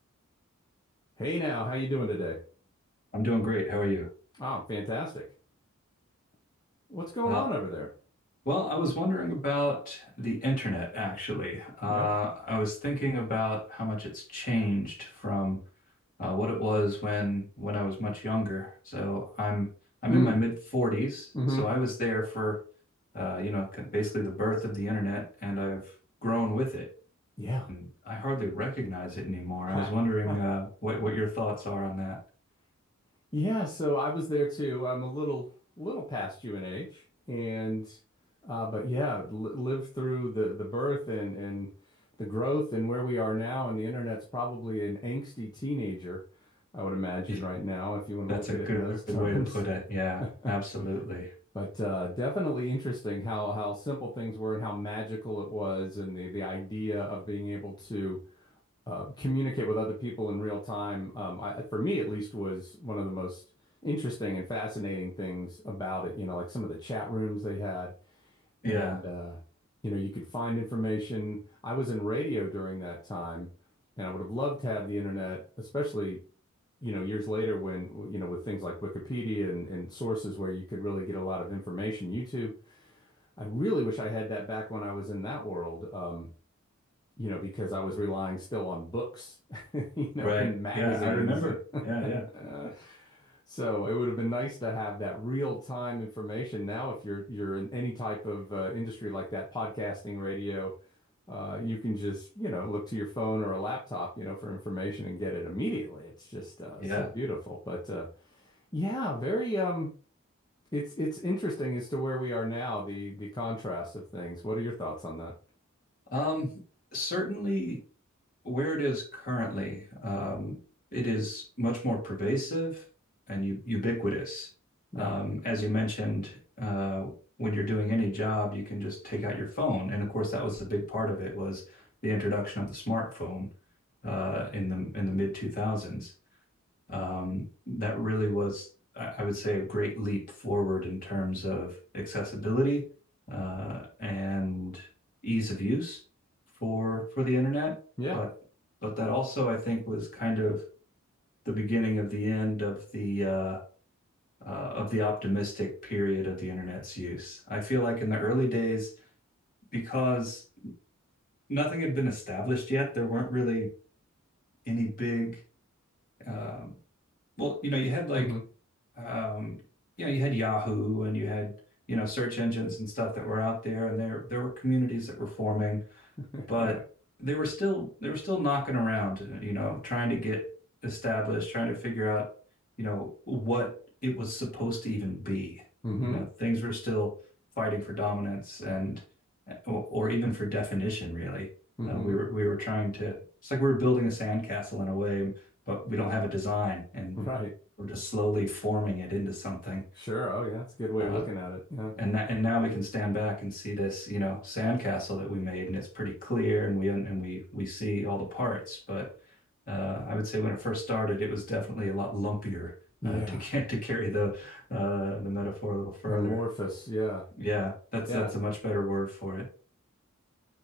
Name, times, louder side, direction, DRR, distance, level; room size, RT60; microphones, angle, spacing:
voice 1, 1.2-2.4 4.4-5.2 6.9-7.9 11.9-12.1 20.1-20.4 21.3-21.7 27.4-27.7 29.7-29.9 30.3-30.4 33.3-35.5 35.8-38.0 38.4-41.7 42.2-46.2 46.7-49.6 50.2-50.5 51.5-58.2 58.9-63.4 63.8-67.9 68.7-69.4 69.8-73.5 74.0-76.2 76.8-83.0 83.4-86.3 87.2-91.5 92.0-92.1 92.3-100.7 101.3-108.1 108.7-109.9 110.7-115.3 124.9-125.1 148.0-148.2 168.2-168.4 176.2-176.8 185.8-186.2 191.8-192.2 197.1-197.5 200.0-201.9 213.0-213.4 216.1-217.3 218.0-218.3, equal, 20° left, -4 dB, 1.1 m, -33 dB
voice 2, 3.1-4.1 7.2-7.5 8.4-15.6 16.2-19.7 20.0-21.3 21.6-22.6 23.1-25.9 26.2-26.9 27.7-32.2 47.3-47.4 48.3-51.3 68.6-69.0 90.2-91.5 91.8-92.2 106.8-107.1 116.1-116.5 116.9-117.8 118.4-120.6 120.9-122.8 123.3-124.5 124.9-127.1 127.4-133.5 134.0-136.1 136.9-138.7 138.9-142.8 143.3-144.9 145.2-146.0 146.6-147.7 148.1-148.3 148.8-150.6 151.4-153.6 154.4-158.9 159.7-160.4 161.5-163.7 164.7-165.4 166.2-166.8 167.4-168.3 169.0-169.6 170.0-171.5 171.9-176.1 176.5-176.8 177.2-180.5 180.8-182.3 182.8-183.8 184.0-185.6 186.0-187.1 187.6-189.0 189.5-191.5 191.8-193.2 193.4-195.3 195.7-197.2 197.8-199.8 201.0-201.2 202.0-209.1 209.7-212.7 213.0-216.4 217.4-219.5, left 1 dB, 45° left, -2 dB, 3.0 m, -30 dB
6.7 x 4.5 x 3.4 m, 0.37 s
head